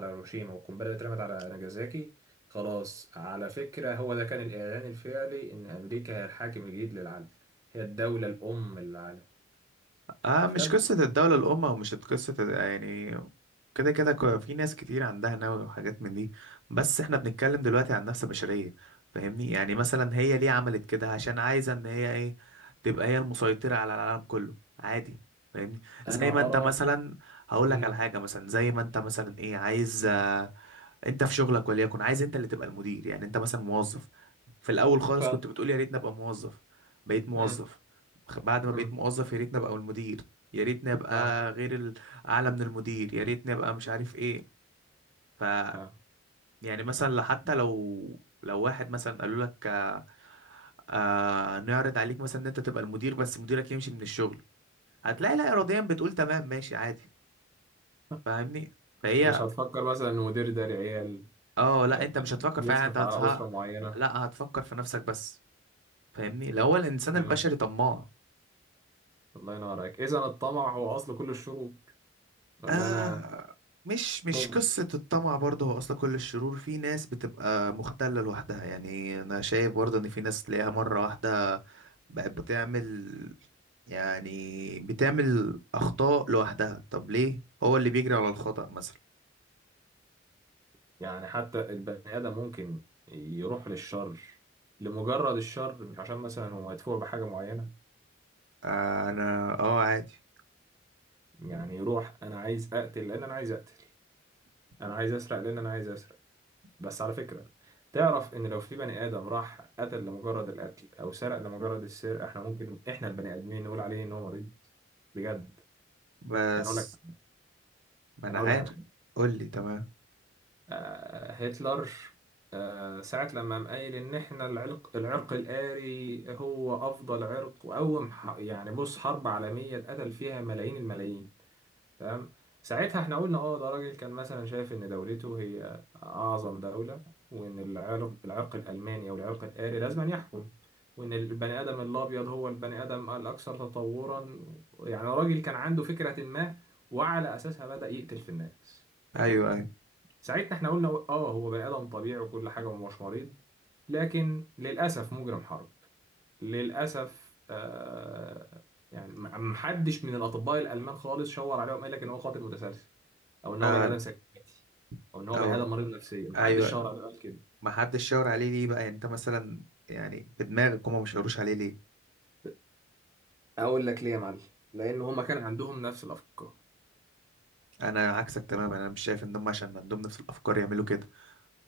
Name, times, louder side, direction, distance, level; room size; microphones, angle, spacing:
voice 1, 0.0-2.1 2.5-7.3 7.7-9.2 10.6-10.7 26.0-26.7 27.7-28.0 35.2-35.4 37.3-37.6 38.7-38.9 41.1-41.3 45.7-45.9 58.1-58.2 59.2-61.3 61.9-62.1 62.6-64.0 67.1-67.4 69.3-71.8 72.6-73.2 74.3-74.6 91.0-94.4 94.8-97.8 101.4-103.8 104.8-106.1 106.8-107.5 107.9-114.5 115.1-115.6 116.6-117.1 118.3-118.7 120.7-122.1 122.5-131.3 132.0-132.3 132.6-137.0 137.3-140.5 141.0-146.6 146.9-148.8 149.1-149.4 150.2-153.3 153.9-155.7 156.4-158.6 158.9-162.8 163.4-164.1 165.1-167.4 172.4-172.5 173.6-174.5 174.7-176.5, right 3 dB, 15° right, 0.4 m, -34 dB
voice 2, 10.2-13.3 13.8-18.9 19.1-24.5 24.8-25.2 25.5-34.0 34.6-36.5 37.1-37.7 38.3-40.2 40.5-44.4 45.4-45.8 46.6-48.2 48.4-54.4 55.0-56.9 58.3-58.7 59.0-59.4 61.6-63.4 63.9-64.3 64.5-65.3 66.1-68.0 72.7-73.4 73.8-81.8 82.1-83.3 83.9-88.9 98.6-100.1 101.4-101.6 116.2-116.8 118.2-118.6 119.2-119.9 149.1-149.7 163.6-163.9 165.3-165.6 166.3-166.7 167.6-169.6 169.9-171.7 177.8-181.0, right 3 dB, 75° right, 0.7 m, -29 dB
4.3 x 2.1 x 4.2 m
head